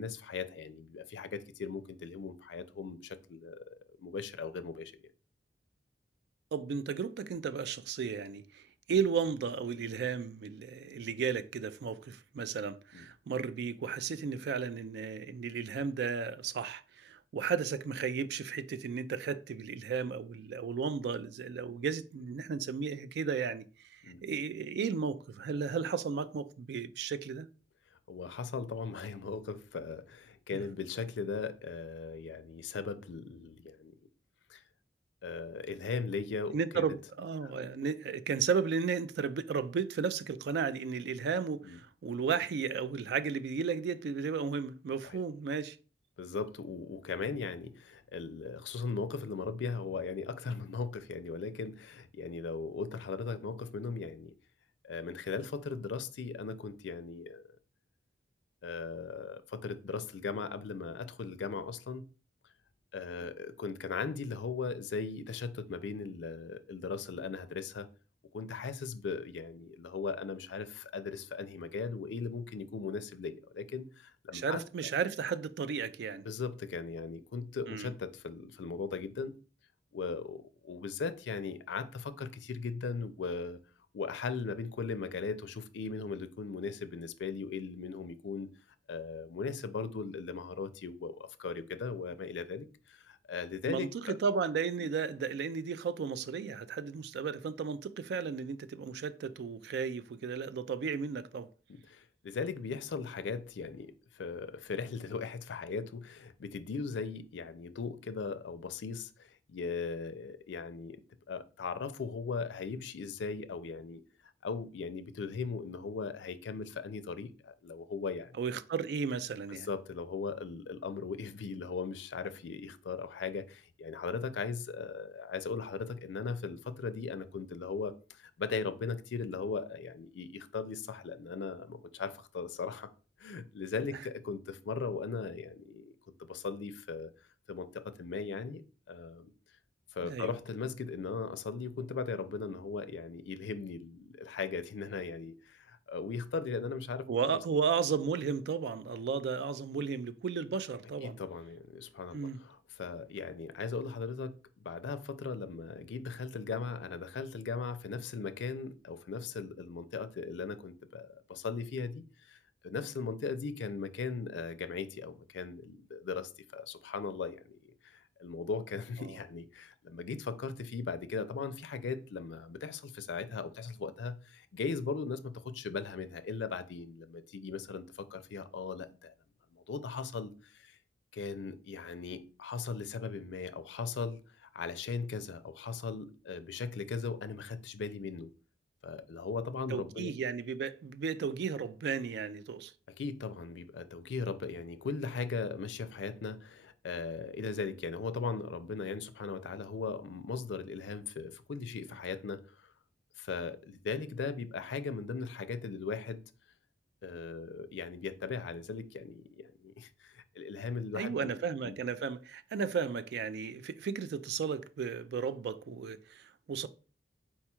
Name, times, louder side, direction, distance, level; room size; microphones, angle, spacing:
voice 1, 0.0-5.1 12.9-13.1 24.0-24.2 28.1-34.0 34.5-34.6 35.2-36.8 37.4-37.5 41.6-41.8 45.0-45.2 46.2-54.3 54.8-57.5 58.6-62.0 62.9-67.9 68.3-74.6 76.2-79.4 79.9-83.6 83.9-88.5 88.9-94.2 94.8-94.9 101.7-111.0 111.3-114.0 114.4-118.4 119.5-132.9 133.2-135.9 136.2-137.1 137.5-138.6 138.9-139.3 139.9-147.0 147.3-147.4 151.0-179.1 179.5-180.8 181.1-188.3 188.8-190.1 192.9-202.7 203.2-206.2 207.0-211.3 211.6-211.8, left 5 dB, 90° left, 0.4 m, -38 dB
voice 2, 6.5-8.6 8.9-23.6 23.9-27.5 30.5-30.6 36.5-45.8 74.3-76.2 77.7-77.9 93.7-101.5 118.4-119.7 140.0-140.3 147.1-151.2 152.1-152.4 169.0-169.2 189.7-192.7 210.9-216.7, right 6 dB, 65° right, 0.3 m, -34 dB
4.4 x 2.3 x 4.3 m
head